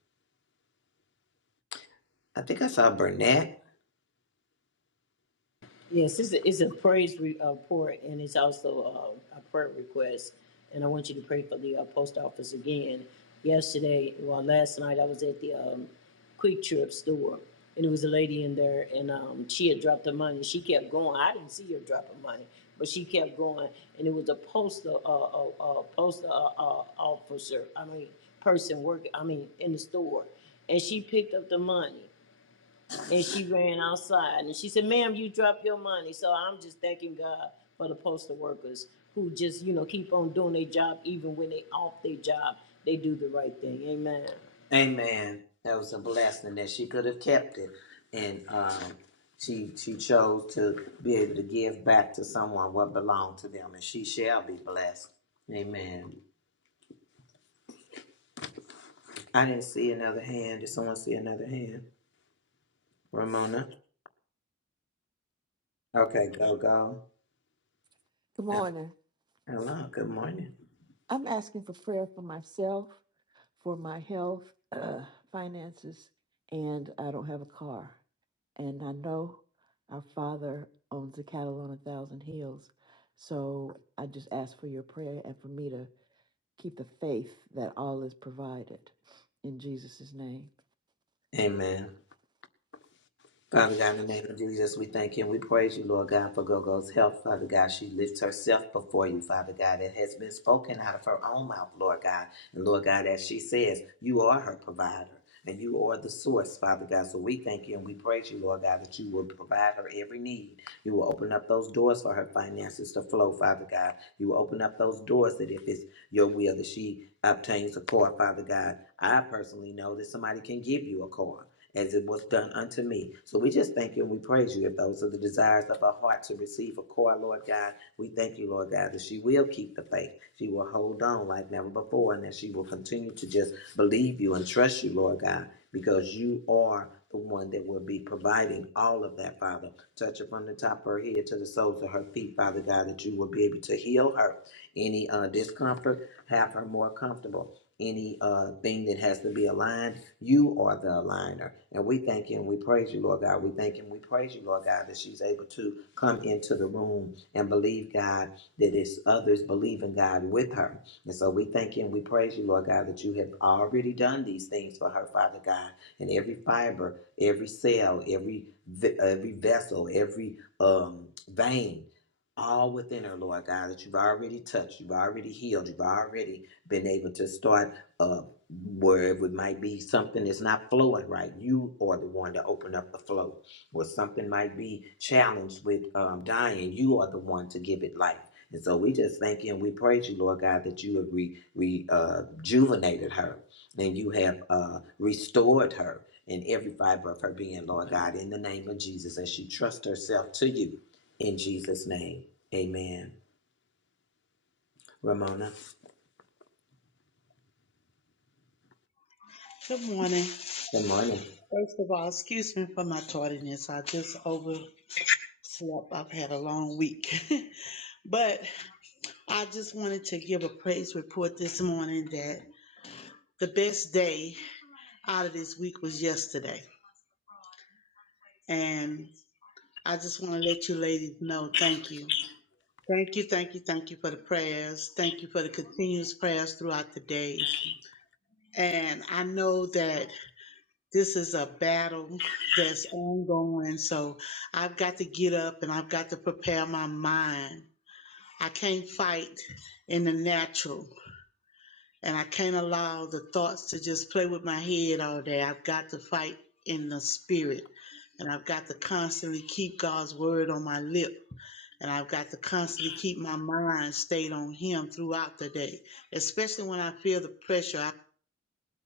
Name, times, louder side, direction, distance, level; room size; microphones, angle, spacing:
voice 1, 2.3-3.5 32.9-33.4 44.7-45.4 45.6-47.7 48.1-48.9 49.4-55.1 55.5-56.1 57.9-58.0 58.4-61.8 63.1-63.6 65.9-67.0 68.5-68.6 69.5-70.5 91.3-91.9 93.5-105.0 105.4-113.9 114.2-115.8 116.1-117.0 117.2-121.4 121.7-127.7 128.0-130.1 130.4-135.5 135.7-139.7 140.0-146.0 146.3-147.5 147.8-158.3 158.6-166.9 167.2-170.3 170.6-171.8 172.4-176.4 176.7-177.7 178.0-178.2 178.5-188.2 188.5-191.3 191.5-196.0 196.3-200.7 201.2-202.2 202.5-203.1 205.0-205.7 210.7-211.2 215.0-215.2 230.4-230.5 231.5-231.8 232.1-232.3 235.0-235.1 237.4-237.8 242.2-242.7 262.8-263.0, left 3 dB, 65° left, 1.5 m, -28 dB
voice 2, 5.9-10.3 10.7-13.1 13.4-15.9 16.4-17.4 17.8-22.5 22.8-23.7 23.9-28.1 28.4-30.2 30.7-32.1 33.1-37.5 37.8-38.8 39.2-42.5 42.8-44.4, left 3 dB, 80° left, 1.1 m, -29 dB
voice 3, 68.4-68.9 71.1-73.0 73.4-76.1 76.5-78.0 78.6-79.4 79.9-85.9 86.6-88.8 89.1-90.5, right 2 dB, 25° right, 0.8 m, -37 dB
voice 4, 209.2-211.2 211.5-215.0 215.6-218.8 219.0-222.4 222.8-226.7 227.3-227.7 228.5-229.1 229.4-229.5 229.8-232.1 232.9-237.5 238.5-240.5 240.9-247.6 247.9-251.2 251.6-251.7 252.0-256.4 256.7-267.9, left 3 dB, 30° left, 1.1 m, -32 dB
20.5 x 8.4 x 7.4 m
head